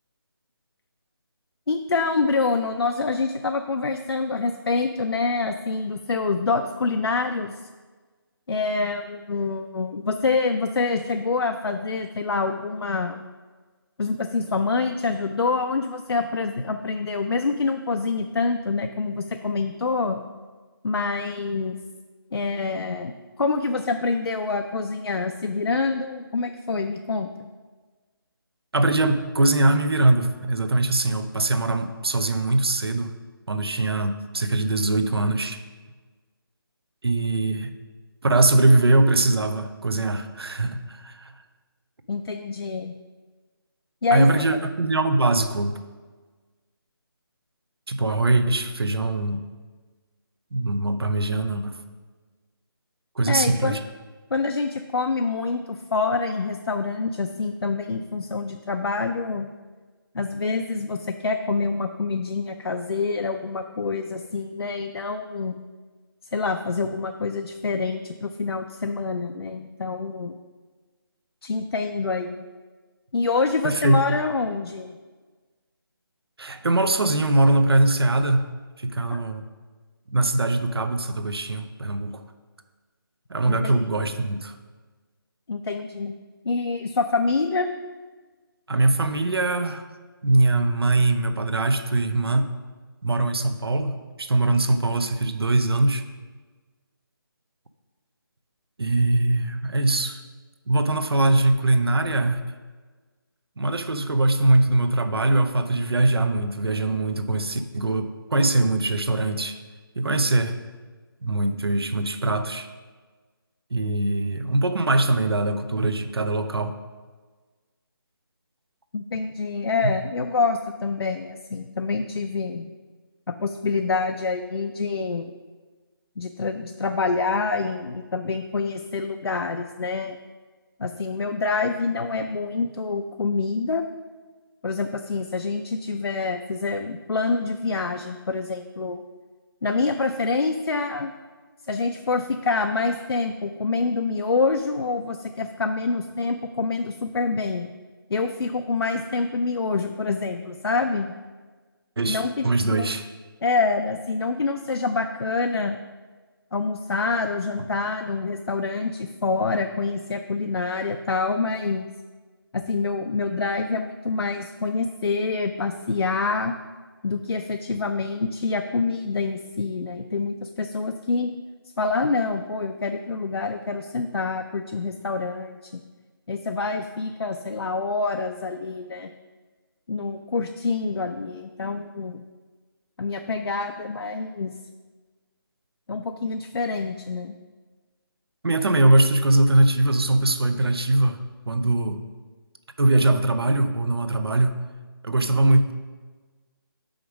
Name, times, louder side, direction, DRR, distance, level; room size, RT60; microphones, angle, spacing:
voice 1, 1.7-7.5 8.5-13.3 14.0-20.2 20.8-21.8 22.3-27.5 42.1-42.9 44.0-44.5 53.3-53.8 54.3-59.5 60.1-65.6 66.3-70.4 71.4-72.5 73.1-74.9 79.1-79.2 83.5-83.8 85.5-86.2 86.4-87.7 118.9-122.7 123.3-125.3 126.2-130.2 130.8-133.8 134.6-139.0 139.6-141.1 141.7-147.7 148.1-151.1 152.1-152.9 153.4-155.8 156.5-161.9 162.5-166.5 167.0-171.3 171.8-175.8 176.3-179.1 179.9-182.2 183.0-184.5 185.9-187.3, left 4 dB, 85° left, 6 dB, 0.5 m, -26 dB
voice 2, 28.7-33.1 33.5-35.6 37.0-37.7 38.2-41.3 44.1-45.8 47.9-49.4 50.5-51.8 53.2-53.8 73.6-74.1 76.4-78.5 78.8-79.5 80.1-82.2 83.3-84.6 88.7-89.8 90.2-92.5 93.0-96.0 98.8-100.2 100.7-102.4 103.6-109.6 110.0-110.6 111.2-112.7 113.7-116.7 119.8-119.9 152.0-153.1 188.4-192.0 192.8-194.6 195.0-195.7, right 2 dB, 90° right, 8 dB, 0.7 m, -21 dB
5.1 x 5.1 x 6.0 m, 1.4 s
figure-of-eight pair, 160°, 12 cm